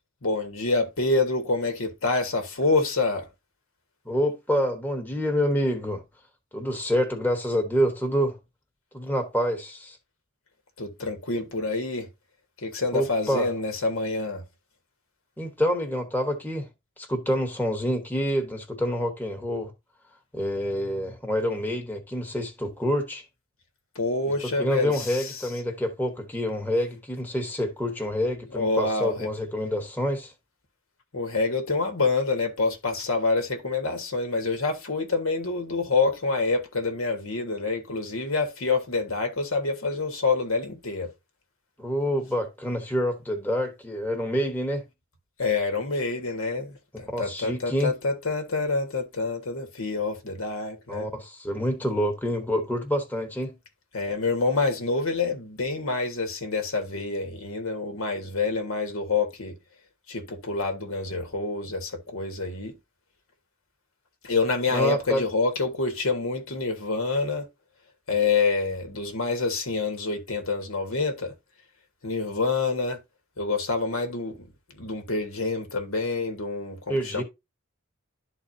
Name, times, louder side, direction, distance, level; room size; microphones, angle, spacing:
voice 1, 0.2-3.3 10.8-12.1 12.6-14.4 23.9-25.4 28.5-29.3 31.1-41.1 45.4-51.1 53.9-59.6 60.1-62.8 64.2-67.5 68.1-71.3 72.0-73.0 73.4-74.5 74.7-77.2, left 3 dB, 70° left, 1.5 m, -27 dB
voice 2, 4.0-6.0 6.5-8.4 8.9-10.0 12.9-13.5 15.4-16.7 17.0-19.7 20.3-23.2 24.4-30.3 41.8-44.8 47.1-47.9 50.9-53.5 64.7-65.2 76.9-77.2, equal, 10° left, 1.2 m, -27 dB
12.0 x 4.1 x 2.7 m
head